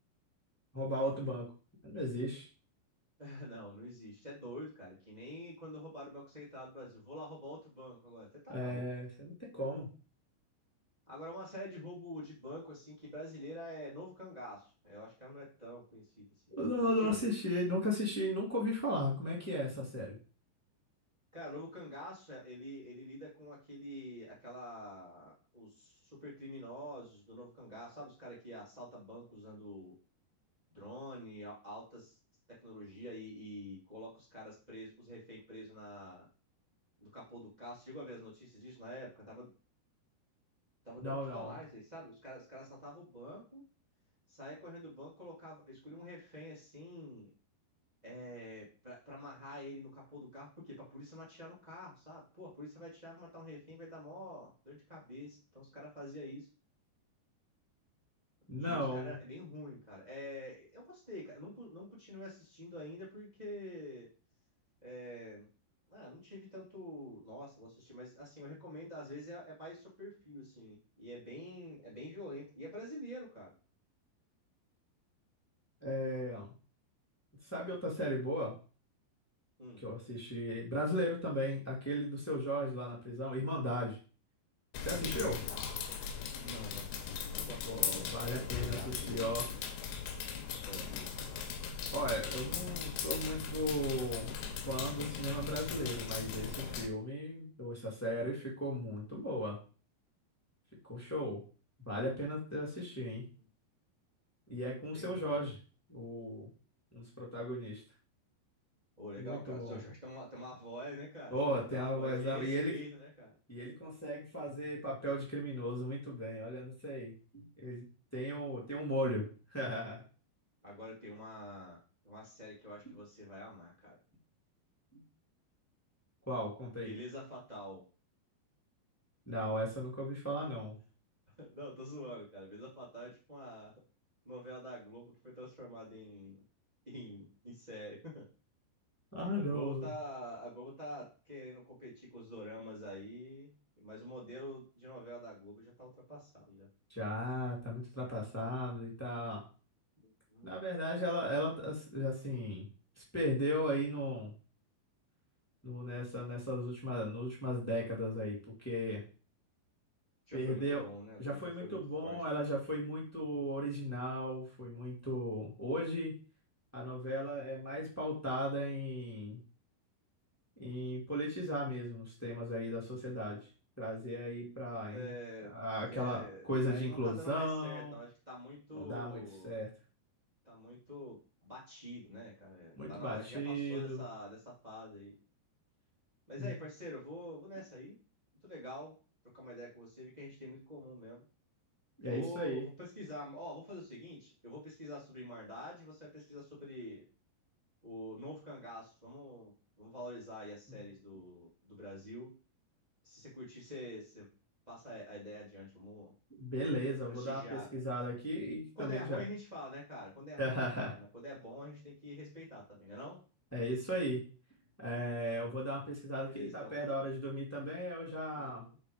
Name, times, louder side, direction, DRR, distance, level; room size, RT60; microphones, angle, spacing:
voice 1, 0.7-1.4 1.8-2.5 8.5-9.9 16.5-20.2 41.0-41.5 58.5-59.2 75.8-76.5 77.5-78.5 79.8-84.0 84.8-85.4 87.6-89.4 90.7-90.8 91.9-94.3 94.6-99.6 100.9-101.4 101.8-103.2 104.5-105.6 105.9-106.5 106.9-107.8 109.2-109.8 111.3-112.7 113.5-117.9 118.1-120.0 124.9-125.0 126.2-126.9 129.2-130.7 139.1-139.9 146.9-149.4 150.4-152.7 153.1-154.3 155.6-158.4 158.6-159.0 160.3-160.8 161.2-166.1 166.7-169.4 170.6-173.4 173.8-175.1 175.5-176.2 176.5-177.9 178.7-179.7 182.8-184.0 186.4-186.5 192.0-192.6 206.3-209.2 210.4-210.9 213.5-214.2 214.8-218.6, equal, 10° left, -4 dB, 1.1 m, -36 dB
voice 2, 3.2-8.8 11.1-16.5 17.0-17.2 21.3-29.9 30.7-32.2 32.5-36.3 37.0-39.5 40.8-43.6 44.3-47.3 48.0-56.5 58.6-64.1 64.8-65.5 65.9-73.5 79.6-79.8 86.4-88.0 88.3-89.6 90.5-91.4 104.7-105.4 109.0-113.4 120.6-124.0 126.8-127.8 131.4-133.7 134.2-136.4 136.8-138.3 139.3-146.7 150.0-150.5 160.3-162.2 169.3-169.4 174.9-175.5 175.9-179.6 180.4-185.2 186.3-188.0 188.4-189.0 189.3-191.2 192.0-197.1 197.8-199.5 199.8-202.3 203.0-204.3 204.7-206.1 207.1-207.7 208.7-213.2 216.2-216.7 218.3-218.7, equal, 85° right, -6 dB, 0.4 m, -47 dB
sound 1, 84.7-96.9, left 7 dB, 75° left, 2.7 m, -39 dB
7.5 x 4.6 x 5.1 m, 0.36 s
omnidirectional pair, 5.3 m